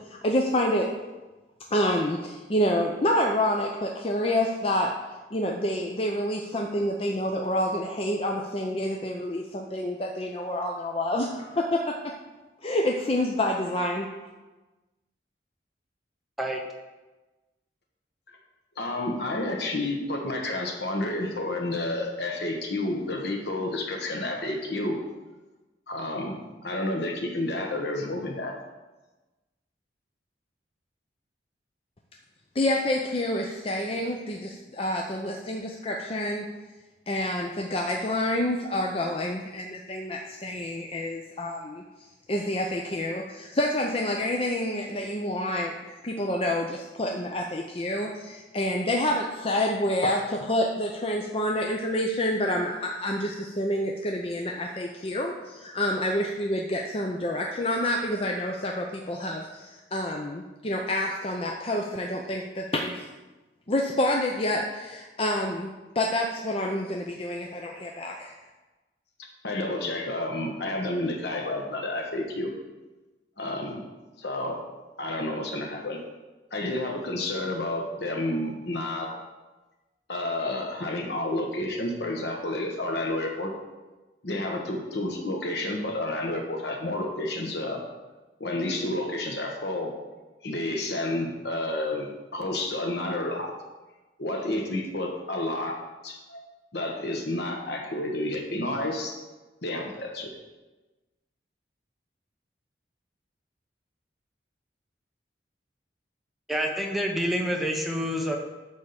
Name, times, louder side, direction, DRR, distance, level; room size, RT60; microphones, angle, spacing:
voice 1, 0.2-1.0 1.7-4.9 5.3-11.9 12.6-14.1 32.5-36.5 37.1-41.8 42.3-63.1 63.7-65.7 65.9-68.3, left 1 dB, 30° left, 1 dB, 0.6 m, -28 dB
voice 2, 18.8-25.0 25.9-28.5 69.4-72.5 73.4-73.9 74.2-74.6 75.0-76.0 76.5-79.1 80.1-83.5 84.2-87.8 88.4-89.9 90.4-93.5 94.2-95.8 96.0-96.4 96.7-99.1 99.6-100.3, left 1 dB, 65° left, 1 dB, 1.1 m, -30 dB
voice 3, 106.5-108.4, equal, ahead, 1 dB, 0.9 m, -27 dB
9.5 x 3.6 x 6.8 m, 1.1 s
head